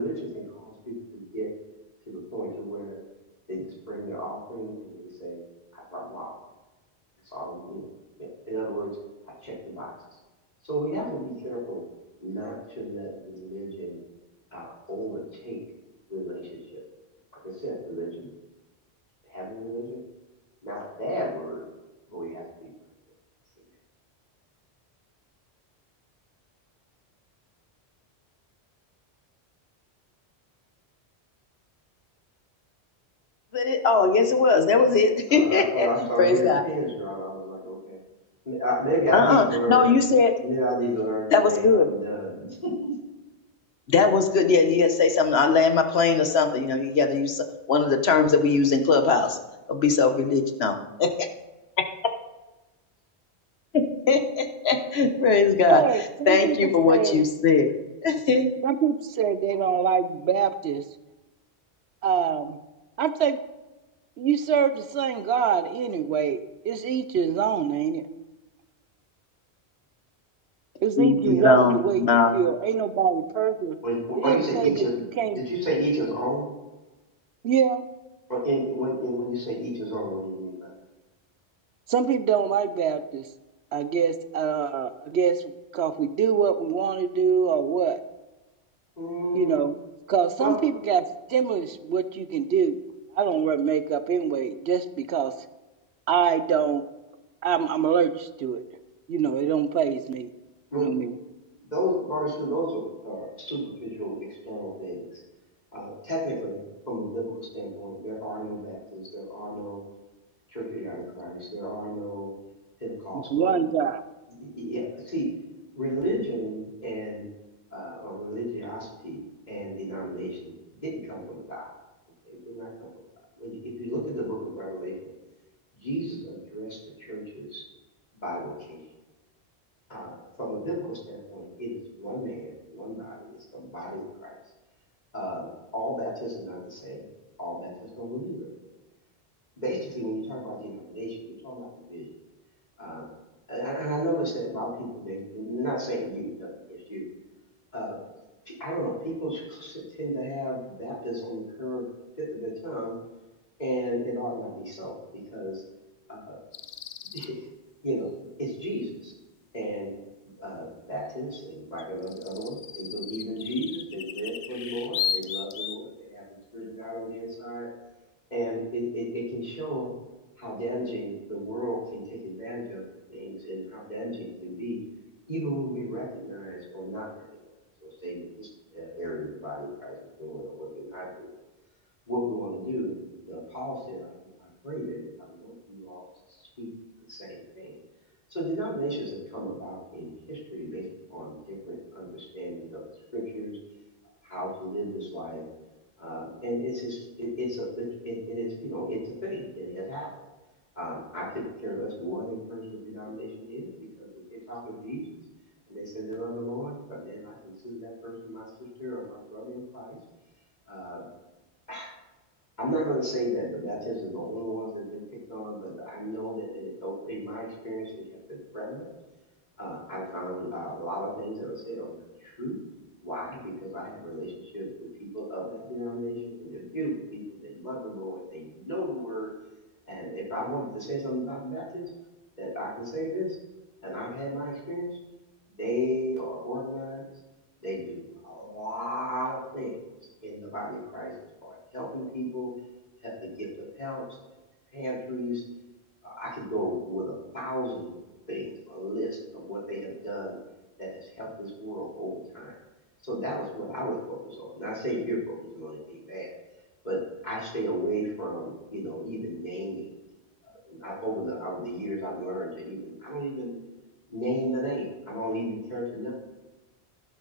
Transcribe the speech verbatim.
interesting to almost people to get to the point to where they just bring their offering and they say, I brought my offering. That's all we need. In other words, I checked the boxes. So we have to be careful not to let religion uh, overtake relationship. Like I said, religion, having religion, not a bad word, but we have to be But it, oh, yes, it was. That was it. uh, Praise God. Drawn, I was like, okay. I, maybe I uh-uh. No, you said I need to learn that was good. That was good. Yeah, you gotta say something. I land my plane or something. You know, you gotta use some, one of the terms that we use in Clubhouse. Don't be so religious. No. Praise God. Hey, Thank you for what say, you said. Some people say they don't like Baptists. Um, I think you serve the same God anyway. It's each his own, ain't it? It's each his own the way you feel. Ain't nobody perfect. When, when you say each his, did you say each his own? Yeah. But in, when, when you say each his own, what do you mean by that? Some people don't like Baptists. I guess, uh, I guess because we do what we want to do or what. Mm. You know, because some people got stimulus what you can do. I don't wear makeup anyway, just because I don't, I'm, I'm allergic to it. You know, it don't faze me. You know what I mean? Those, Marcus, those are uh, superficial, external things. Uh, technically, from a biblical standpoint, there are no Baptists, there are no Church of God in Christ, there are no Pentecostals. One God. Yeah, see, religion and uh, or religiosity and denomination didn't come from God. It did not come from God. When you, if you look at the book of Revelation, Jesus addressed the churches by location. Uh, from a biblical standpoint, it is one man, one body. It's the body of Christ. Uh, all Baptists are not the same. All Baptists don't believe it. Basically, when you talk about denomination, you're talking about division. Uh, and, and I noticed that a lot of people, they, not saying you, nothing against you, uh, I don't know, people tend to have Baptists on the curve, tip of their tongue, and it ought not be so, because, uh, you know, it's Jesus. And uh, Baptists, and like the other one, they believe in Jesus, they live for the Lord, they love the Lord, they have the Spirit of God on the inside. And it, it, it can show how damaging the world can take advantage of things and how damaging it can be, even when we recognize or not recognize, or say this area of the body of Christ is doing or what they're not doing. What we want to do, you know, Paul said, I pray that I want you all to speak the same thing. So denominations have come about in history based upon different understandings of the scriptures, how to live this life. Uh, and it's just, it, it's a, it, it is, you know, it's a faith. It has happened. Um, I couldn't care less what a personal denomination is, because if they talk of Jesus and they say they love the Lord, but then I consider that person my sister or my brother in Christ. Uh, I'm not going to say that the Baptists are the only ones that have been picked on, but I know that it, in my experience, it has been prevalent. Uh, I found uh, a lot of things that were said are not true. Why? Because I have relationships with people of that denomination, and they're beautiful people. They love the Lord. They know the Word. And if I wanted to say something about the Baptists, that I can say this, and I've had my experience, they are organized. They do a lot of things in the body of Christ as far as helping people, have the gift of helps, pantries. Uh, I could go with a thousand things, a list of what they have done that has helped this world over time. So that was what I would focus on. Not saying you're focusing on anything bad, but I stay away from, you know, even naming. Uh, I, over the over the years, I've learned to even, I don't even name the name. I don't even care to know.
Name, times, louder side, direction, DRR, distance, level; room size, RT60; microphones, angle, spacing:
voice 1, 0.0-1.5 2.1-3.0 3.5-5.4 5.7-6.3 7.2-7.9 8.2-9.0 9.3-9.9 10.6-11.8 12.2-14.0 14.5-15.6 16.1-16.8 17.4-18.3 19.3-20.0 20.6-21.6 22.1-22.7 35.3-38.0 38.4-39.9 40.4-42.9 71.2-71.5 73.8-75.0 75.3-76.5 78.3-80.7 89.0-89.5 90.4-90.6 100.7-101.0 101.5-105.2 105.7-106.6 106.9-109.8 110.5-112.3 112.8-113.6 114.4-115.3 115.7-117.3 117.7-121.7 122.2-122.9 123.4-125.1 125.7-127.7 128.1-128.8 129.9-134.3 135.1-137.1 137.4-138.5 139.6-142.1 142.8-143.1 143.5-147.0 147.7-148.0 148.5-151.9 152.2-152.9 153.6-155.6 156.1-156.4 157.0-157.5 157.8-159.1 159.5-159.9 160.2-166.2 166.5-167.7 168.3-169.9 170.4-174.8 175.3-177.2 177.8-181.4 182.1-183.0 183.3-186.7 187.1-187.8 188.3-190.8 191.1-192.8 193.1-193.6 194.2-195.4 196.0-200.1 200.8-203.7 204.0-205.1 205.7-208.5 208.8-210.0 210.7-211.0 211.7-212.0 212.6-215.0 215.3-218.9 219.6-222.6 223.0-229.3 229.9-231.8 232.4-233.4 233.8-234.9 235.5-237.1 237.6-239.8 240.2-242.5 243.0-244.2 244.7-245.4 246.0-248.0 248.3-250.4 250.8-252.5 253.0-256.3 256.8-259.9 260.7-263.6 264.1-266.1, equal, 40° left, -5 dB, 4.2 m, -33 dB
voice 2, 33.5-35.9 36.2-36.6 39.1-40.4 41.3-41.9 43.9-49.4 49.7-51.3 53.7-55.8 56.3-57.7 58.0-58.5 71.0-72.3, left 4 dB, 65° left, 7 dB, 1.3 m, -20 dB
voice 3, 55.7-57.2 58.6-60.8 62.0-62.6 63.0-63.4 64.2-68.1 70.8-73.8 74.2-74.8 75.2-75.4 77.4-77.8 81.9-83.3 83.7-88.0 89.3-89.8 90.1-91.0 91.3-92.8 93.2-95.3 96.1-96.8 97.4-98.7 99.1-100.3 100.8-101.1 113.3-114.0, right 7 dB, 70° right, 13 dB, 1.0 m, -24 dB
sound 1, 156.5-157.3 161.3-161.4 161.8-165.8, left 9 dB, 80° left, 0.9 m, -34 dB
12.0 x 11.0 x 4.1 m, 1.1 s
omnidirectional pair, 1.2 m